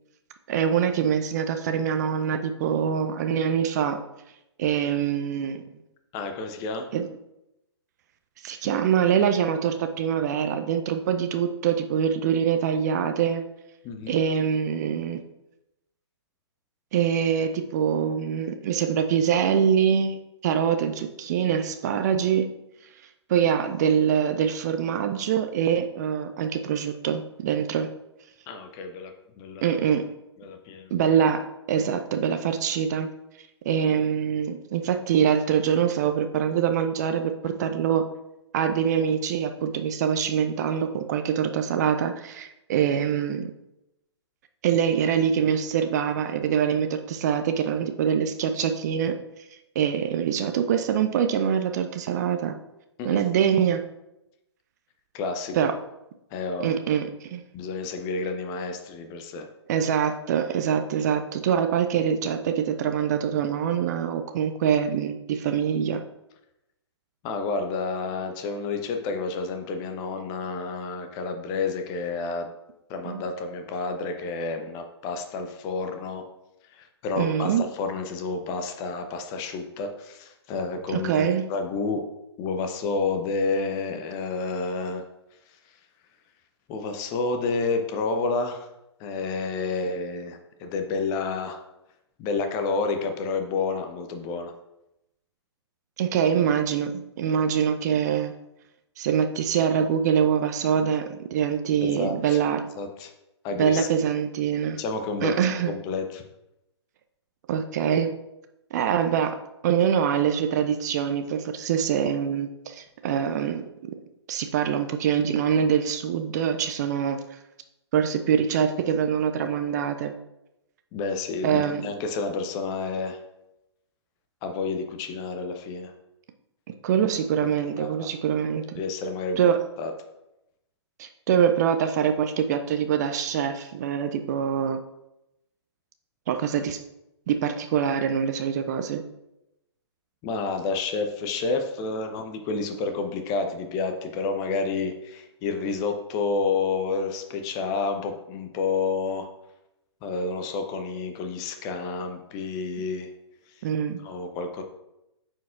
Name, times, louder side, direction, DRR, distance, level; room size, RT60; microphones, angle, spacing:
voice 1, 0.5-4.0 4.6-5.6 6.9-7.1 8.4-13.4 14.1-15.2 16.9-20.2 20.4-22.5 23.3-27.9 29.6-30.1 30.9-33.1 33.7-38.0 38.5-43.5 44.6-49.2 49.8-52.5 53.0-53.8 55.5-55.7 56.6-57.4 59.7-66.0 73.1-73.2 77.2-77.7 80.9-81.4 96.0-98.3 99.0-102.6 103.6-104.8 105.2-105.7 107.5-108.1 108.7-109.4 109.6-113.7 114.3-117.4 117.9-120.1 121.4-121.8 126.7-128.6 129.4-129.6 131.0-134.8 136.3-136.8 137.3-139.0 153.6-154.0, right 8 dB, 35° right, 7 dB, 0.4 m, -24 dB
voice 2, 6.1-6.8 13.8-14.2 28.5-29.1 29.4-29.7 30.4-30.9 53.0-53.2 55.1-55.7 56.3-56.7 57.5-59.5 67.2-72.5 72.9-76.2 76.7-82.0 82.4-85.0 86.7-88.7 89.0-91.6 92.2-94.5 101.8-102.4 102.8-103.1 103.4-103.9 104.8-105.3 105.7-106.2 120.9-123.2 124.4-125.9 127.8-128.1 128.8-129.4 129.8-129.9 140.2-149.3 150.0-153.1 154.0-154.6, left 4 dB, 25° left, 6 dB, 0.7 m, -30 dB
9.0 x 4.5 x 2.4 m, 0.89 s
figure-of-eight pair, 125°, 15 cm